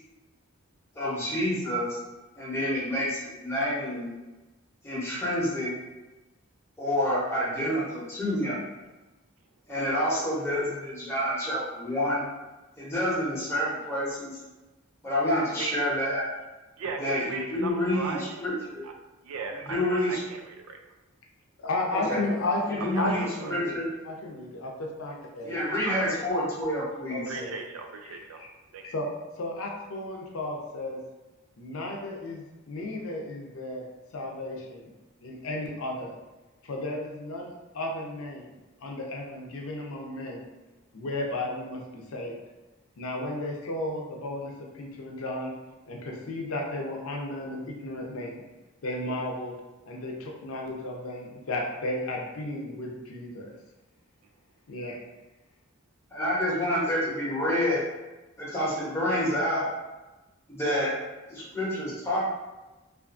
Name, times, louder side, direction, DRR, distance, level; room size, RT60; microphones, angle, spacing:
voice 1, 0.9-2.0 2.4-4.1 4.8-5.7 6.8-8.6 9.7-12.3 12.8-14.4 15.0-16.3 17.0-18.8 19.6-20.2 21.9-22.2 22.8-23.9 25.4-27.4 56.1-57.8 58.4-59.7 60.5-60.9 61.3-62.2, equal, 10° left, -8 dB, 0.8 m, -28 dB
voice 2, 16.8-18.4 18.8-18.9 19.2-20.8 23.0-23.6 25.8-26.1 27.3-28.4 28.7-28.8, right 4 dB, 90° right, 4 dB, 0.3 m, -37 dB
voice 3, 21.6-23.8 24.0-25.5 27.1-27.6 28.0-28.5 28.8-29.1 29.4-31.0 31.6-33.9 34.1-34.9 35.2-36.1 36.6-38.5 38.8-40.4 40.9-42.3 43.0-45.5 45.9-48.4 48.8-49.5 49.9-53.5 54.7-55.0, left 2 dB, 85° left, 0 dB, 0.5 m, -34 dB
2.4 x 2.4 x 2.4 m, 1.1 s
head